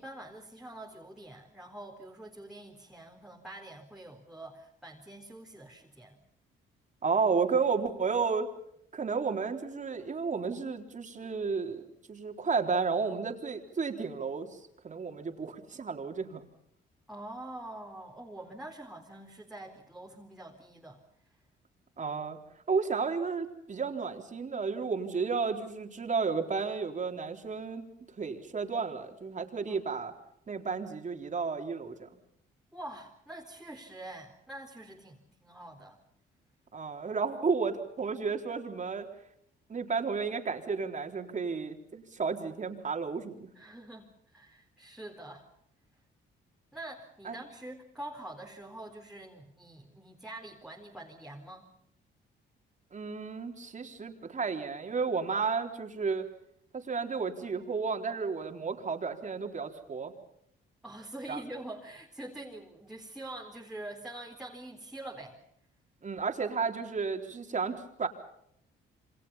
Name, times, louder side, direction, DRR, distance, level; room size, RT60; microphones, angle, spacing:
voice 1, 0.0-6.2 17.1-21.0 29.6-29.9 32.7-36.0 43.5-45.5 46.7-51.7 60.8-65.4, right 1 dB, 5° right, -2 dB, 4.2 m, -45 dB
voice 2, 7.0-8.5 8.9-14.5 14.8-16.5 22.0-22.4 22.7-27.8 28.2-30.1 30.5-32.1 36.7-39.1 39.7-43.5 47.3-47.4 52.9-56.3 56.7-60.1 61.3-61.4 66.0-68.1, right 5 dB, 40° right, 4 dB, 3.8 m, -32 dB
28.5 x 26.0 x 5.7 m, 0.72 s
cardioid pair, 90°, 20 cm